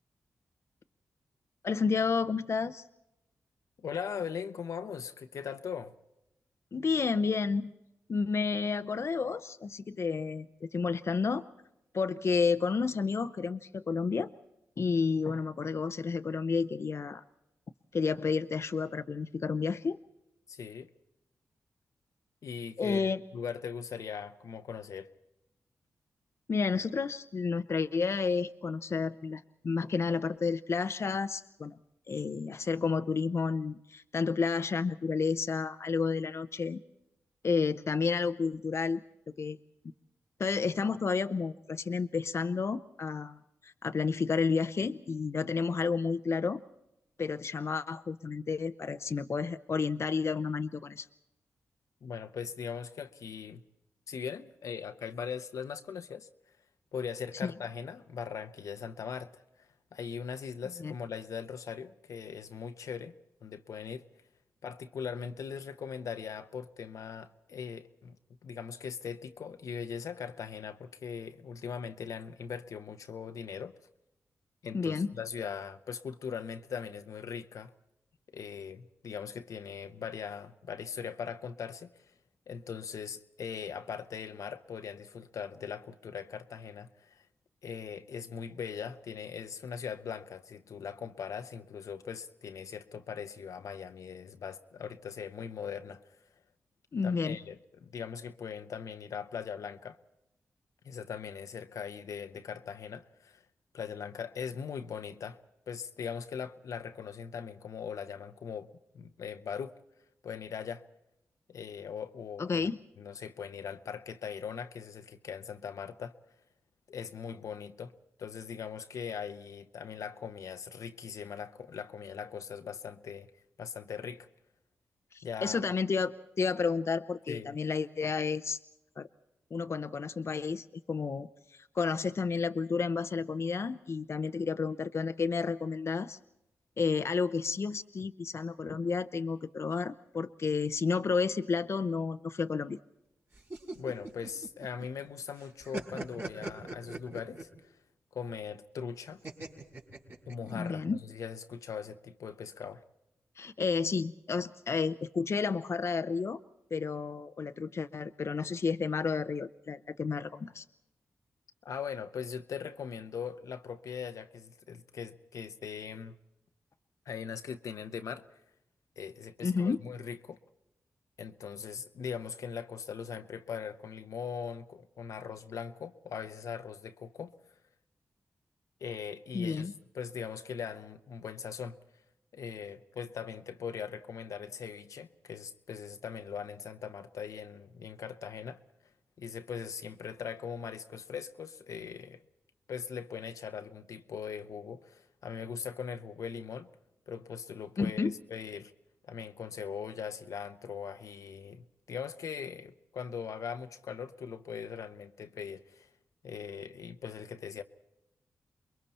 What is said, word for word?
Hola Santiago, ¿cómo estás? Hola Belén, ¿cómo vamos? ¿Qué, qué tal todo? Bien, bien. Me acordé de vos, así que te, te estoy molestando, porque con unos amigos queremos ir a Colombia y bueno, me acordé que vos eres de Colombia y quería, quería pedirte ayuda para planificar un viaje. Sí. ¿Y qué Eh, lugar te gustaría como conocer? Mira, nosotros, nuestra idea es conocer la- más que nada la parte de las playas, bueno, eh, hacer como turismo en tanto playas, naturaleza, algo de la noche, eh, también algo cultural, lo que to- estamos todavía como recién empezando a, a planificar el viaje y no tenemos algo muy claro, pero te llamaba justamente para si me puedes orientar y dar una manito con eso. Bueno, pues digamos que aquí, si bien eh, acá hay varias, las más conocidas, podría ser Sí, Cartagena, Barranquilla de Santa Marta. Hay unas islas como bien. la Isla del Rosario, que es muy chévere, donde pueden ir. Particularmente les recomendaría por tema, eh, digamos que estético y belleza, Cartagena, porque últimamente le han invertido mucho dinero. Entonces la Bien. ciudad, pues culturalmente también es muy rica, eh, digamos que tiene varia, varia historia para contarse. Entonces, eh, aparte del mar, podrían disfrutar de la cultura de Cartagena. Eh, es muy bella, tiene, es una ciudad blanca, si tú la comparas, incluso pues tiene cierto parecido a Miami, es bast- ahorita se ve muy moderna. Tam- Bien. eh, digamos que pueden también ir a Playa Blanca, esa también es cerca ahí de de Cartagena. Playa Blanca es muy bonita, pues digamos que la, la reconocen también como, o la llaman como eh, Barú, pueden ir allá, eh, o, Ok. o también, no sé, pueden ir al Parque Tayrona, que ese es el que queda en Santa Marta, es muy bonito, entonces digamos que ahí también la comida es riquísima, la, co- la comida de la costa es bastante, bastante rica, Eso ya, también te iba, te iba a preguntar porque sí, también la idea es, a ver, uno cuando conoce un país es como conoces también la cultura en base a la comida y también te quería preguntar qué onda, qué me recomendás. Eh, algo que sí o sí pisando Colombia tengo que probar porque si no probé ese plato no, no fui a Colombia. bueno, pues a mí me gusta mucho cuando voy a, a esos lugares comer trucha o mojarra, no sé Bien. si has escuchado ese tipo de pescado. Eh, sí, os- eh, escuché la mojarra de río, pero, o la trucha, de- pero no sé si es de mar o de río, la, la que me recomendás. Ah, bueno, pues yo te recomiendo la propia de allá, que es, el- que es, que es de... mm, hay unas que tienen de mar, eh, ese pescado es muy Ujú. rico, entonces digamos que en la costa lo saben preparar con limón, con, con arroz blanco o a veces arroz de coco, eh, y ellos Bien. pues digamos que le dan un, un buen sazón. Eh, pues también te podría recomendar el ceviche, que es, pues ese también lo dan en Santa Marta y en, y en Cartagena. Y ese pues siempre trae como mariscos frescos, eh, pues le pueden echar algún tipo de jugo. A mí me gusta con el jugo de limón, pero pues tú lo puedes Ujú. pedir también con cebolla, cilantro, ají. Digamos que cuando haga mucho calor tú lo puedes realmente pedir. Eh, y pues el que te decía.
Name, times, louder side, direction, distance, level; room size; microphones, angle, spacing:
voice 1, 1.6-2.8 6.7-7.7 8.1-11.4 11.9-14.3 14.8-17.2 17.9-20.0 22.8-23.2 26.5-31.8 32.1-36.8 37.4-39.0 39.4-39.6 40.4-46.6 47.2-51.1 57.4-57.5 60.8-60.9 74.7-75.1 96.9-97.4 112.4-112.8 125.1-128.6 129.0-129.1 129.5-136.2 136.8-142.8 150.5-151.0 153.4-156.4 156.7-160.6 169.4-169.8 179.3-179.7 197.8-198.1, left 5 dB, 55° left, 0.7 m, -31 dB
voice 2, 3.8-5.9 20.5-20.9 22.4-25.1 52.0-53.6 54.1-56.3 56.9-63.1 63.4-64.0 64.6-68.2 68.4-73.7 74.6-77.7 78.3-82.1 82.5-87.3 87.6-96.0 97.0-100.0 100.8-103.4 103.7-105.4 105.7-108.7 108.9-109.7 110.2-110.8 111.5-112.7 113.0-116.2 116.9-117.9 118.2-123.3 123.6-124.3 125.2-125.6 127.3-127.6 143.7-147.8 148.1-149.2 150.3-152.8 161.6-166.2 167.1-168.3 169.0-170.4 171.2-177.3 178.8-181.8 182.3-188.6 189.2-192.2 192.7-196.7 197.1-198.7 199.0-205.9 206.2-207.6, left 7 dB, 80° left, 0.9 m, -40 dB
sound 1, 143.3-145.1 145.4-147.6 149.2-150.7, right 2 dB, 45° right, 4.4 m, -41 dB
28.5 x 22.0 x 4.3 m
cardioid pair, 60°, 6 cm